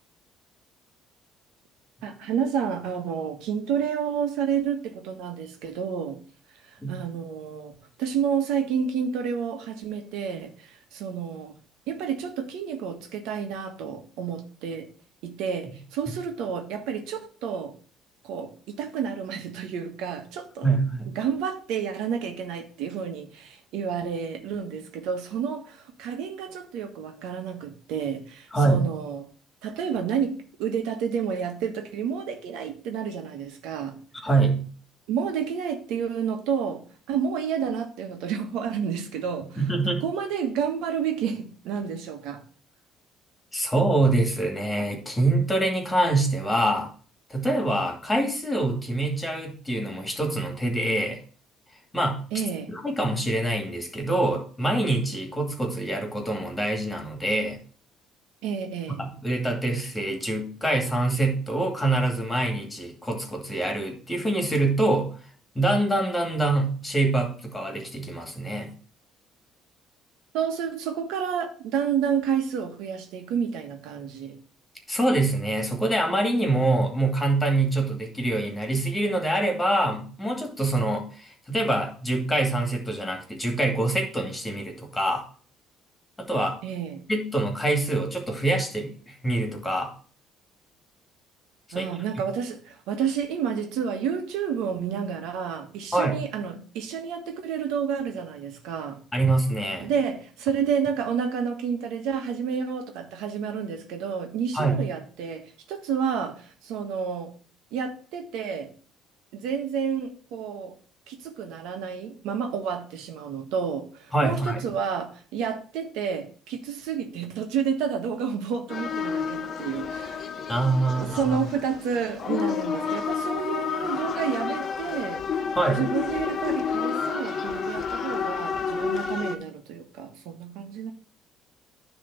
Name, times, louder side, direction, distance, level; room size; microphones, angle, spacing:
voice 1, 2.0-6.2 6.9-7.7 8.0-11.5 11.9-14.9 15.2-17.7 18.2-20.7 21.1-29.2 29.6-34.0 35.1-42.4 52.3-52.7 58.4-59.0 70.3-74.4 86.6-87.0 91.7-99.0 99.8-107.3 107.7-108.7 109.3-110.7 111.1-120.2 120.8-125.2 125.8-130.9, right 7 dB, 85° right, 1.5 m, -30 dB
voice 2, 20.6-21.1 28.5-28.9 34.2-34.6 39.6-40.0 43.5-46.9 47.3-51.2 51.9-52.2 52.7-57.6 59.0-65.2 65.6-68.7 74.9-85.2 86.2-86.6 87.1-89.9 91.7-91.9 95.9-96.2 99.1-99.9 104.5-104.8 114.1-114.7 120.5-121.4 125.5-125.8, right 2 dB, 10° left, 2.3 m, -25 dB
sound 1, 118.7-129.3, left 6 dB, 45° left, 1.0 m, -30 dB
10.0 x 3.5 x 7.0 m
cardioid pair, 120°, 0 cm